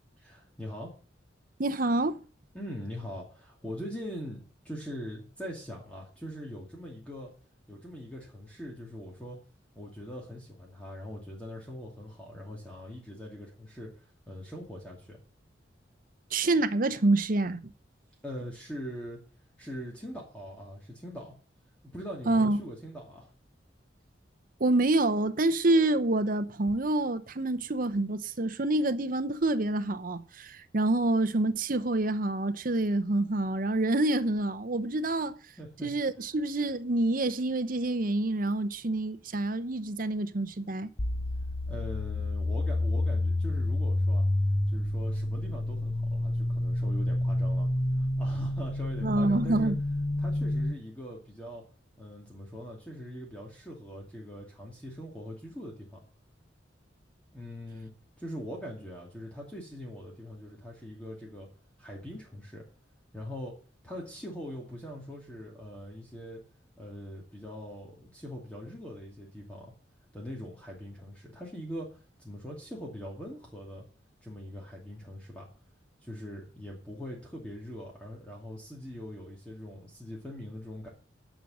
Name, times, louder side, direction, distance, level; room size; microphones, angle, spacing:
voice 1, 0.2-0.9 2.5-7.3 7.7-9.4 9.7-15.2 18.2-19.2 19.6-21.3 21.9-23.3 35.6-35.9 41.7-44.2 44.7-47.7 48.0-49.7 50.2-51.6 52.0-56.0 57.3-57.9 58.2-61.5 61.8-62.6 63.1-63.5 63.8-66.4 66.8-69.7 70.1-73.8 74.2-75.5 76.0-80.9, equal, 5° left, 2.5 m, -42 dB
voice 2, 1.6-2.2 16.3-17.6 22.3-22.6 24.6-35.4 35.8-40.9 49.0-49.8, right 2 dB, 50° right, 0.8 m, -27 dB
sound 1, 41.0-50.7, left 1 dB, 30° left, 0.9 m, -29 dB
11.0 x 6.3 x 7.4 m
head